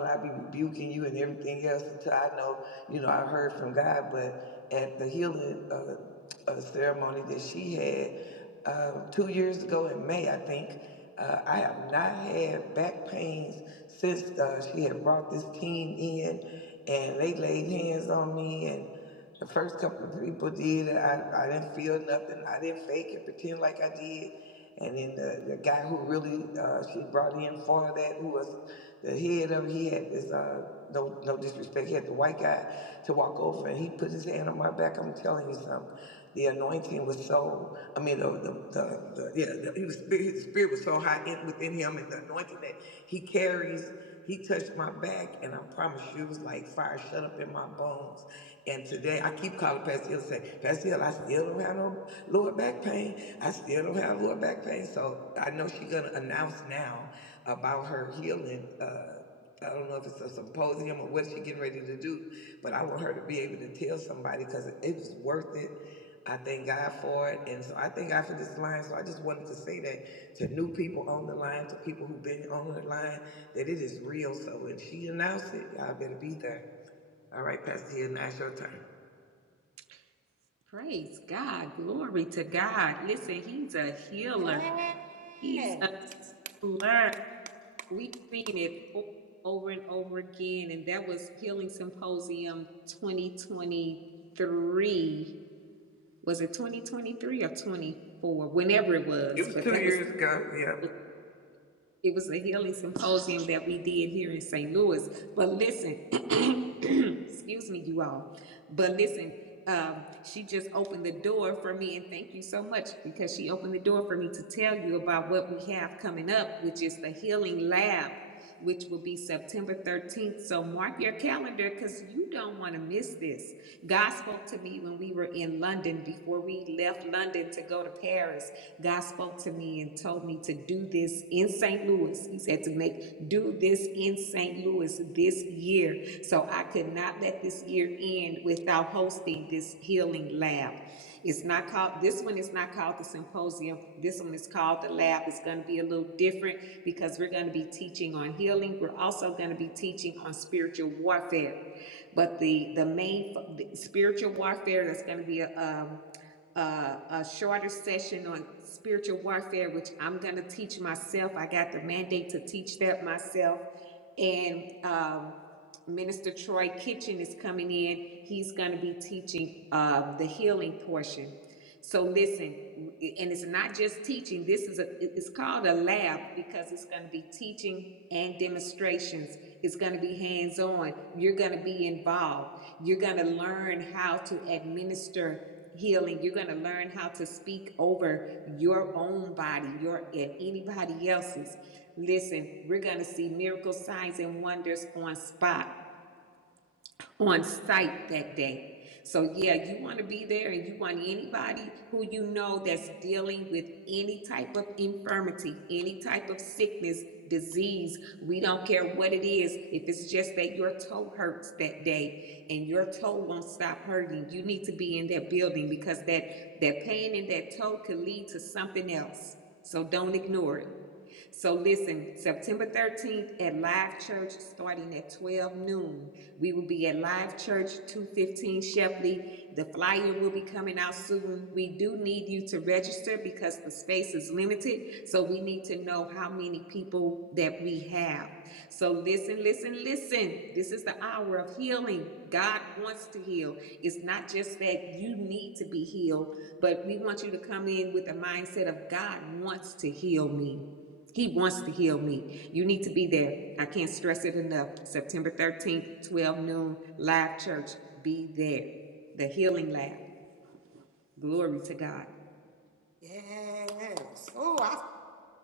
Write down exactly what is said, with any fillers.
I be rebuking you and everything else until I know, you know, I heard from God. But at the healing uh, uh, ceremony that she had uh, two years ago in May, I think, uh, I have not had back pains since uh, she had brought this team in, and they laid hands on me, and the first couple of people did it. I, I didn't feel nothing. I didn't fake it, pretend like I did. And then the, the guy who really, uh, she brought in for that, who was the head of it, he had this, uh, no, no disrespect, he had the white guy to walk over, and he put his hand on my back. I'm telling you something. The anointing was so, I mean, the, the, the, the yeah, the, he was, his spirit was so high in, within him, and the anointing that he carries, he touched my back, and I promise you, it was like fire shut up in my bones. And today, I keep calling Pastor Hill and say, Pastor Hill, I still don't have no lower back pain. I still don't have lower back pain. So I know she's going to announce now about her healing. Uh, I don't know if it's a symposium or what she's getting ready to do, but I want her to be able to tell somebody, because it, it was worth it. I thank God for it. And so I thank God for this line. So I just wanted to say that to new people on the line, to people who've been on the line, that it is real. So when she announced it, y'all better be there. All right, Pastor Hill, now it's your turn. Praise God. Glory to God. Listen, he's a healer. He's a healer. We've seen it over and over again, and that was Healing Symposium twenty twenty-three. Was it twenty twenty-three or twenty-four? Whenever it was. It was but two years was, ago, yeah. It was a healing symposium that we did here in Saint Louis. But listen, excuse me, you all. But listen, um, she just opened the door for me, and thank you so much, because she opened the door for me to tell you about what we have coming up, which is the Healing Lab, which will be September thirteenth. So mark your calendar, because you don't want to miss this. God spoke to me when we were in London, before we left London to go to Paris. God spoke to me and told me to do this in Saint Louis. He said to make do this in Saint Louis this year. So I could not let this year end without hosting this Healing Lab. It's not called, this one is not called the symposium. This one is called the lab. It's going to be a little different, because we're going to be teaching on healing. We're also going to be teaching on spiritual warfare. But the, the main the spiritual warfare, that's going to be a, um, a, a shorter session on spiritual warfare, which I'm going to teach myself. I got the mandate to teach that myself. And um, Minister Troy Kitchen is coming in. He's going to be teaching uh, the healing portion. So listen, and it's not just teaching. This is a, it's called a lab, because it's going to be teaching and demonstrations. It's going to be hands-on. You're going to be involved. You're going to learn how to administer healing. You're going to learn how to speak over your own body, your and anybody else's. Listen, we're going to see miracle signs and wonders on spot, on site that day. So yeah, you want to be there, and you want anybody who you know that's dealing with any type of infirmity, any type of sickness, disease. We don't care what it is. If it's just that your toe hurts that day and your toe won't stop hurting, you need to be in that building, because that, that pain in that toe could lead to something else. So don't ignore it. So listen, September thirteenth at Live Church, starting at twelve noon. We will be at Live Church, two fifteen Shepley. The flyer will be coming out soon. We do need you to register, because the space is limited. So we need to know how many people that we have. So listen, listen, listen. This is the hour of healing. God wants to heal. It's not just that you need to be healed, but we want you to come in with the mindset of God wants to heal me. He wants to heal me. You need to be there. I can't stress it enough. September thirteenth, twelve noon, Live Church. Be there. The Healing Lab. Glory to God. Yes. Oh, I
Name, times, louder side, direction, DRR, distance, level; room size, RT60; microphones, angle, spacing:
voice 1, 0.0-4.3 4.7-10.7 11.2-18.9 19.4-24.3 24.5-43.8 44.3-59.2 59.6-66.0 66.3-76.6 77.3-78.8 99.4-100.8, left 1 dB, 45° left, 7 dB, 1.2 m, -32 dB
voice 2, 80.7-84.6 85.4-85.9 86.6-87.1 87.9-88.7 88.9-89.0 89.4-94.0 94.4-95.3 96.3-97.9 98.2-99.9 102.0-107.2 107.5-109.3 109.7-118.1 118.4-123.4 123.6-156.0 156.6-158.4 158.8-163.6 164.2-165.3 165.9-168.0 168.3-171.3 171.6-177.8 178.1-179.3 179.6-185.4 185.7-188.2 188.5-191.5 192.0-195.6 197.0-207.0 207.2-219.1 219.7-220.6 221.1-224.3 224.6-250.6 251.1-255.8 256.1-257.7 258.0-258.7 259.1-260.0 261.2-262.0, right 4 dB, 80° right, 6 dB, 0.7 m, -31 dB
voice 3, 84.3-85.8 263.0-264.8, right 4 dB, 40° right, 8 dB, 0.8 m, -35 dB
27.0 x 17.0 x 6.8 m, 2.3 s
head